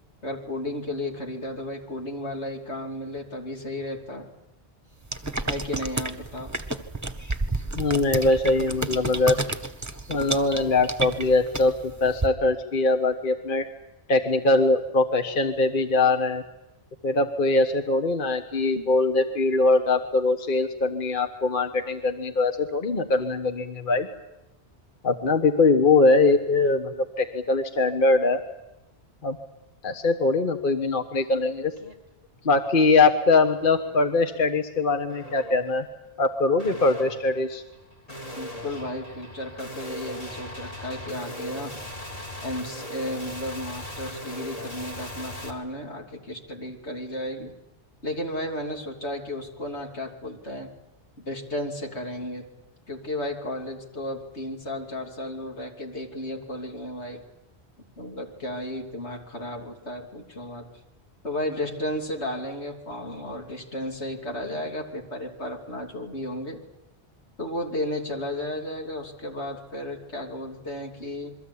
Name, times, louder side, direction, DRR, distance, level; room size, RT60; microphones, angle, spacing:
voice 1, 0.2-4.3 5.4-6.5 38.3-41.7 42.4-47.5 48.0-50.7 51.2-52.5 52.9-57.2 58.0-60.7 61.2-66.6 67.4-71.4, left 1 dB, 80° left, 2 dB, 3.3 m, -33 dB
sound 1, 5.1-12.3, right 2 dB, 15° right, 1.2 m, -31 dB
voice 2, 7.7-9.4 10.1-11.8 12.0-13.7 14.1-16.4 17.0-24.1 25.0-28.4 29.2-29.4 29.8-31.7 32.4-35.8 36.2-37.6, left 3 dB, 50° left, 7 dB, 1.4 m, -22 dB
sound 2, 31.8-31.9 32.4-33.1 33.6-34.0 35.1-35.7 36.6-45.5, left 1 dB, 35° left, 3.0 m, -39 dB
27.5 x 22.5 x 8.5 m, 0.93 s
omnidirectional pair, 1.1 m